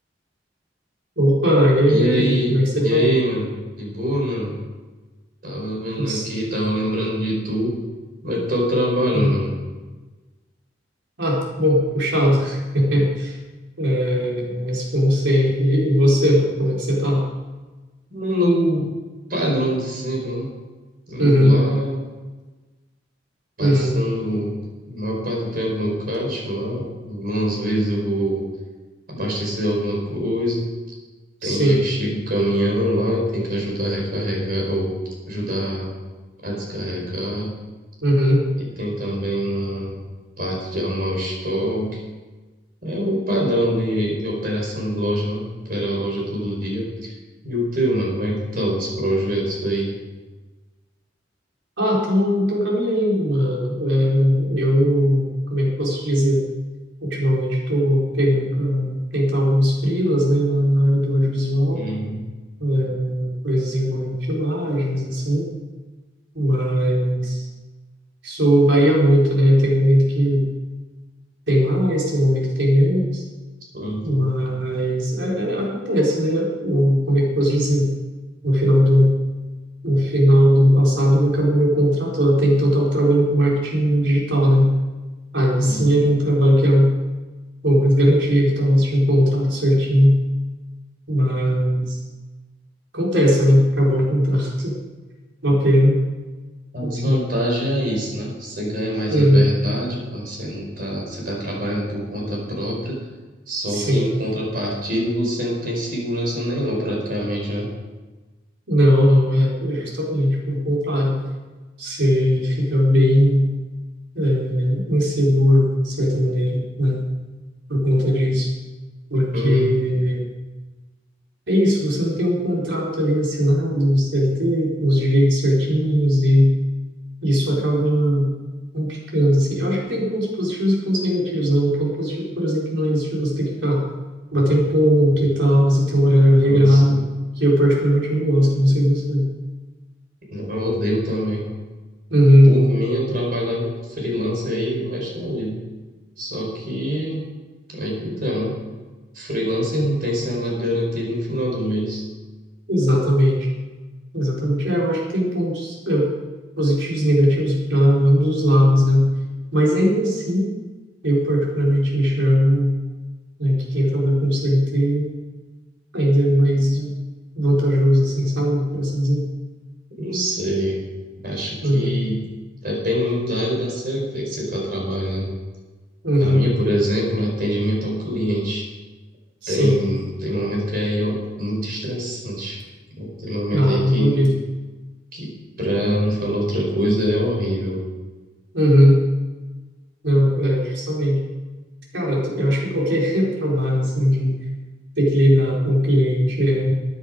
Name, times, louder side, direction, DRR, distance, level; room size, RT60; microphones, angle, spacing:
voice 1, 1.2-3.1 6.0-6.3 9.1-9.3 11.2-13.4 13.8-17.2 21.2-21.6 23.6-24.0 31.4-31.8 38.0-38.4 51.8-56.4 57.0-61.8 62.6-65.5 66.3-67.5 68.2-70.5 71.5-73.2 74.0-77.9 78.4-79.1 79.8-84.7 85.3-86.9 87.6-90.2 91.1-92.0 92.9-94.8 95.4-96.0 96.8-97.2 99.1-99.5 103.7-104.1 108.7-111.2 111.8-113.5 114.1-117.0 117.7-118.5 119.1-120.2 121.5-126.5 127.2-128.3 128.7-133.8 134.3-137.0 137.4-139.3 142.1-142.5 152.7-153.5 154.1-156.1 156.6-159.1 159.5-160.5 161.0-162.7 163.4-165.1 165.9-166.9 167.4-169.2 171.6-172.0 176.0-176.4 179.4-179.8 183.5-184.4 188.5-189.0 190.0-191.2 191.9-194.4 195.0-196.7, equal, 85° right, -3 dB, 4.2 m, -18 dB
voice 2, 1.9-4.5 5.4-7.8 8.2-9.5 18.1-18.9 19.3-20.5 21.1-22.0 23.6-24.5 24.9-28.5 29.1-30.7 31.4-35.0 35.3-35.9 36.4-37.6 38.6-40.0 40.4-42.0 42.8-47.1 47.4-49.9 61.7-62.2 73.7-74.3 85.6-85.9 96.7-103.0 103.5-107.7 119.3-119.7 136.4-137.0 140.3-141.4 142.4-145.6 146.2-147.2 147.7-148.6 149.1-152.0 170.0-170.8 171.2-172.3 172.6-175.3 176.2-178.6 179.5-182.6 183.0-184.2 185.1-185.3 185.6-187.8, equal, 55° right, -2 dB, 5.1 m, -24 dB
14.5 x 9.6 x 5.1 m, 1.2 s
head